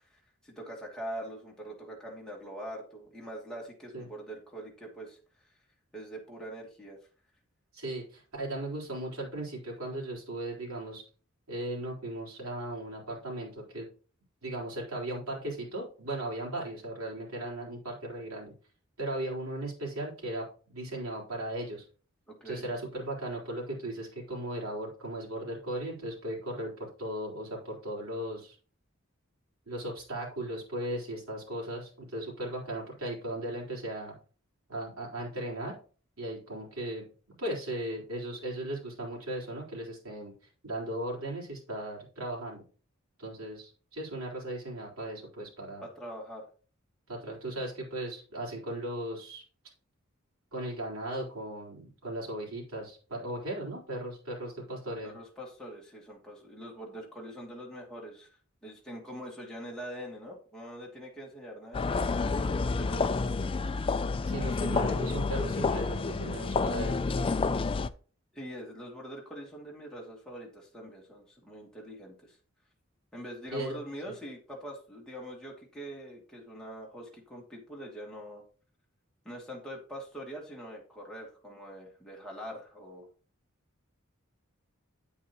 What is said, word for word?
Si toca sacarlos, un perro toca caminarlo harto. Y más Lassie, que es un Sí. border collie que pues es de pura energía. Sí, a ella me gustó mucho al principio cuando yo estuve, digamos, eh, nos fuimos a un apartamento que, digamos, cerca había un parquecito, bueno, habían varios, o sea, realmente era un parque re grande, pero había uno en especial que era diseñado para ellos. Ok. Entonces era súper bacano por lo que tú dices que como era, bor- como es Border Collie, entonces puede correr por todo, o sea, por todos los, los obstáculos, pues, y estas cosas. Entonces súper bacano porque ahí fue donde le empecé a, a, a- a entrenar y ahí como que, pues, eh, ellos, ellos les gusta mucho eso, ¿no? Que les estén dando órdenes y estar trabajando. Entonces, sí es una raza diseñada para eso, pues, para, A trabajar. para atrás. Tú sabes que, pues, hacen con los, con el ganado, con, con las ovejitas, pa- ovejeros, ¿no? Perros, perros de pastoreo. Los pastores, sí, son pastores. Y los border collies son de los mejores. Ellos tienen como eso ya en el A D N, ¿no? Uno no le tiene que enseñar nada, ellos tienen eso ya en el A D N. Sí, lo que tenemos son perros siempre agradecidos. Sí, es- los border collies son de mis razas favoritas también, son muy inteligentes. En vez, Y digamos, los es- míos, sí. sí, papás, digamos, yo aquí que, que es una husky con pitbull, ella no, no es tanto de pastorear, sino de correr, como de, de jalar, o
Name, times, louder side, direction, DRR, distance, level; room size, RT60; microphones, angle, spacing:
voice 1, 0.0-5.2 5.9-7.0 22.3-22.6 45.8-46.4 55.0-58.3 58.6-63.6 68.3-72.4 73.1-78.4 79.2-83.1, equal, 5° left, -3 dB, 2.6 m, -43 dB
voice 2, 7.7-11.0 11.5-13.9 14.4-18.5 19.0-21.8 22.4-28.6 29.7-34.1 34.7-35.7 36.2-40.3 40.6-42.6 43.2-45.8 47.1-49.4 50.5-55.1 64.3-67.3 73.5-73.8 74.1-74.2, right 1 dB, 85° right, -3 dB, 4.2 m, -37 dB
sound 1, 61.7-67.9, left 4 dB, 25° left, 0.3 m, -29 dB
8.8 x 8.5 x 3.0 m, 0.39 s
head